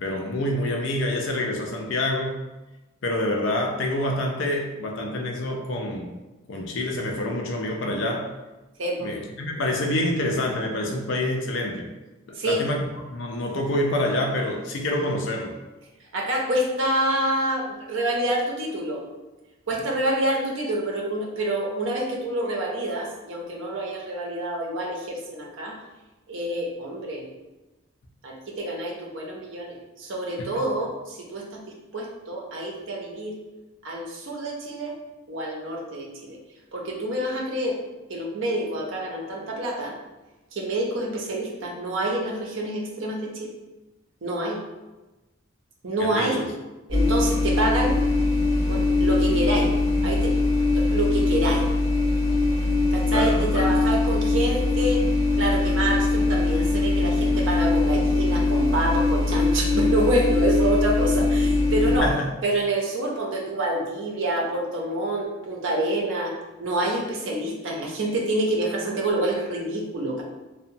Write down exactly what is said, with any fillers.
pero muy, muy amiga. Ella se regresó a Santiago, pero de verdad tengo bastante, bastante nexo con, con Chile, se me fueron muchos amigos para allá. Sí, Me, pues. me parece bien interesante, me parece un país excelente. Lástima que Sí, no, no tocó ir para allá, pero sí quiero conocerlo. acá cuesta revalidar tu título. Cuesta revalidar tu título, pero, una- pero una vez que tú lo revalidas, y aunque no lo hayas revalidado, igual ejercen acá, eh, hombre, aquí te ganáis tus buenos millones. Sobre todo si tú estás dispuesto a irte a vivir al sur de Chile o al norte de Chile. Porque tú me vas a creer que los médicos acá ganan tanta plata que médicos especialistas no hay en las regiones extremas de Chile. No hay. No hay. Entiendo. Entonces te pagan lo que queráis. Ahí te- lo que queráis. ¿Cachai? De Claro, claro. trabajar con gente, claro que Malmström también se ve que la gente paga con gallinas, con patos, con chancho, pero bueno, eso es otra cosa. Pero no, pero en el sur, ponte tú Valdivia, Puerto Montt, Punta Arenas, no hay especialistas, la gente tiene que viajar a Santiago, lo cual es ridículo.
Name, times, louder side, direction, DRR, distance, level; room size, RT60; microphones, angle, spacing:
voice 1, 0.0-2.4 3.0-6.1 6.5-8.4 9.0-11.9 12.3-15.6 30.4-30.6 46.0-46.4 53.1-53.7 62.0-62.3, left 1 dB, 70° left, 2 dB, 0.4 m, -27 dB
voice 2, 8.8-9.1 12.3-12.6 16.1-19.0 19.7-25.7 26.3-27.2 28.2-33.4 33.8-34.9 35.3-36.4 36.7-37.8 38.1-39.9 40.5-43.5 44.2-44.6 45.8-46.4 46.9-48.0 48.7-49.7 50.0-50.4 50.7-51.7 52.9-55.0 55.3-62.1 62.4-70.2, right 1 dB, 70° right, -1 dB, 0.6 m, -27 dB
sound 1, 46.9-62.0, left 3 dB, 25° right, 1.2 m, -22 dB
2.8 x 2.0 x 2.6 m, 1.1 s
head